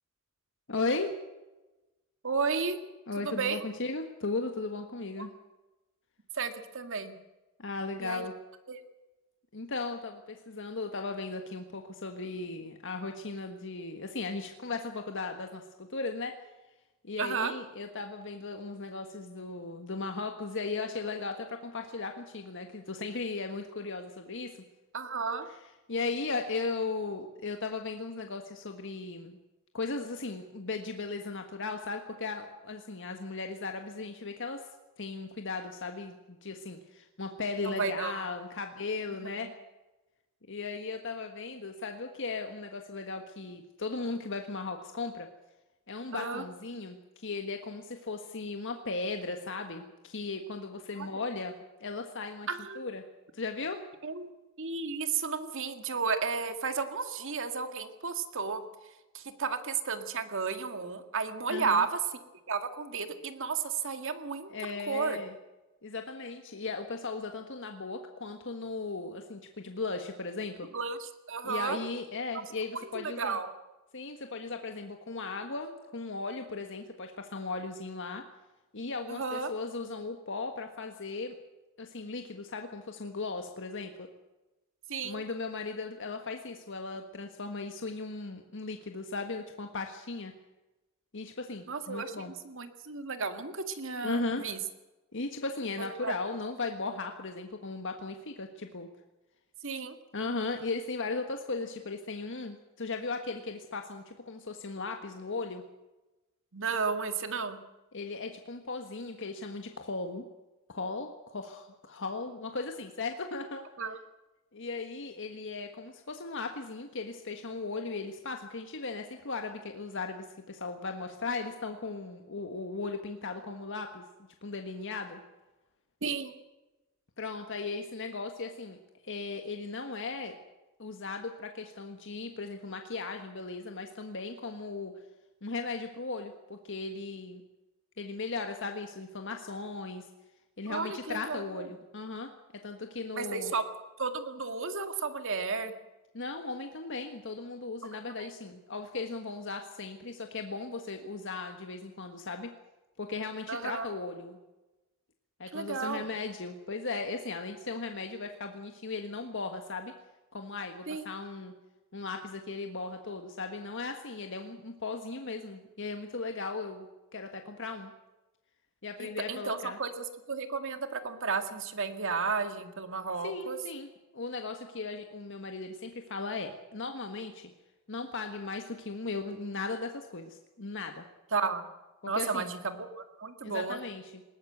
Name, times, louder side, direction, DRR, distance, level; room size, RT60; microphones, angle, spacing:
voice 1, 0.7-1.1 3.1-5.3 7.6-8.3 9.5-16.3 17.0-24.6 25.9-29.4 29.7-34.7 35.0-39.5 40.5-45.3 45.9-51.5 51.8-52.5 52.7-53.0 53.3-53.8 61.5-61.8 64.5-65.3 65.8-70.7 71.4-73.4 73.9-78.2 78.7-81.3 81.8-84.1 85.0-90.3 91.1-92.3 94.0-94.4 95.1-98.9 100.1-105.6 107.9-110.2 110.7-113.6 114.5-124.0 124.4-125.2 127.2-130.4 130.8-134.9 135.4-137.4 138.0-140.1 140.6-142.3 142.6-143.5 146.1-152.5 153.0-154.4 155.4-159.9 160.3-161.5 161.9-166.9 167.1-167.9 168.8-169.8 173.2-173.9 174.1-177.5 177.9-181.0 182.0-182.5 183.4-184.1, left 3 dB, 60° left, 5 dB, 1.6 m, -37 dB
voice 2, 2.2-2.8 3.2-3.6 5.2-5.3 6.3-7.1 8.0-8.2 8.7-8.8 17.2-17.5 24.9-25.5 37.6-38.2 39.2-39.5 46.1-46.4 51.0-51.1 52.5-52.9 54.0-54.3 54.6-58.6 59.1-62.0 62.5-64.5 64.9-65.2 70.7-71.8 72.9-73.5 79.1-79.5 84.9-85.2 91.7-92.2 92.4-94.6 95.8-96.2 99.6-100.0 106.5-107.6 113.8-114.0 126.0-126.3 140.7-141.7 143.1-143.6 144.0-145.7 148.2-148.3 153.5-153.9 155.5-156.1 160.9-161.1 169.0-169.9 170.3-173.6 181.3-181.7 182.1-183.8, right 5 dB, 65° right, 8 dB, 2.1 m, -33 dB
20.5 x 18.0 x 8.0 m, 1.1 s
head